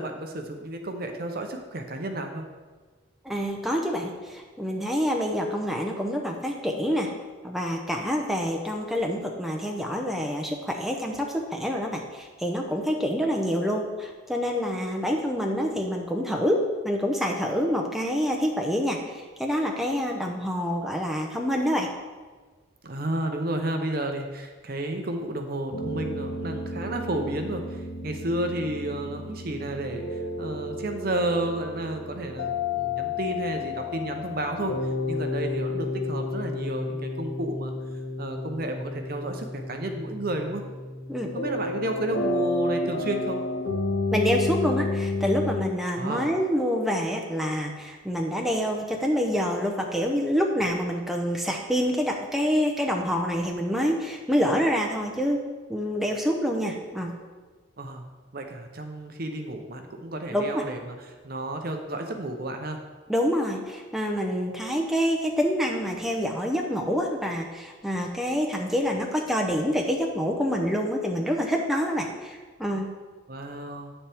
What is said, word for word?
Bạn có sử dụng những cái công nghệ theo dõi sức khỏe cá nhân nào không? À, có chứ bạn. Mình thấy, a, bây giờ công nghệ nó cũng rất là phát triển nè, và cả về trong cái lĩnh vực mà theo dõi về sức khỏe, chăm sóc sức khỏe rồi đó bạn, thì nó cũng phát triển rất là nhiều luôn. Cho nên là bản thân mình á, thì mình cũng thử, mình cũng xài thử một cái, a, thiết bị á nha, cái đó là cái, a, đồng hồ, gọi là, thông minh đó bạn. À, đúng rồi ha. Bây giờ thì cái công cụ đồng hồ thông minh nó cũng đang khá là phổ biến rồi. Ngày xưa thì, ờ, nó cũng chỉ là để, ờ, xem giờ, gọi là, có thể là, ừm, nhắn tin hay là gì, đọc tin nhắn thông báo thôi. Nhưng gần đây thì nó được tích hợp rất là nhiều những cái công cụ mà, ờ, công nghệ mà có thể theo dõi sức khỏe cá nhân của mỗi người, đúng không? Không biết Ừm. là bạn có đeo cái đồng hồ này thường xuyên không? Mình đeo suốt luôn á, từ lúc mà mình, à, mới Wow! mua về á là mình đã đeo cho tới bây giờ luôn, và, kiểu như, lúc nào mà mình cần sạc pin cái đ cái cái đồng hồ này thì mình mới mới gỡ nó ra thôi chứ, ừm, đeo suốt luôn nha. Ờ, Ờ, vậy cả trong khi đi ngủ bạn cũng có thể đúng đeo rồi. để mà nó theo dõi giấc ngủ của bạn ha? Đúng rồi, à, mình thấy cái cái tính năng mà theo dõi giấc ngủ á và, à, cái thậm chí là nó có cho điểm về cái giấc ngủ của mình luôn á, thì mình rất là thích nó á bạn. Ờ. Wow!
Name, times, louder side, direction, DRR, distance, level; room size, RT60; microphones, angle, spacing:
voice 1, 0.0-2.5 22.8-34.7 35.1-37.7 38.2-40.6 41.3-43.4 45.9-46.3 57.8-58.1 58.3-62.8 73.3-73.9, right 1 dB, 45° right, 4 dB, 0.7 m, -32 dB
voice 2, 3.2-7.1 7.4-21.9 41.1-41.3 44.1-55.4 55.7-57.1 60.3-60.6 63.1-72.9, equal, ahead, 0 dB, 0.6 m, -27 dB
sound 1, 25.7-45.6, left 2 dB, 55° left, 1.2 m, -31 dB
8.9 x 7.1 x 3.5 m, 1.4 s
head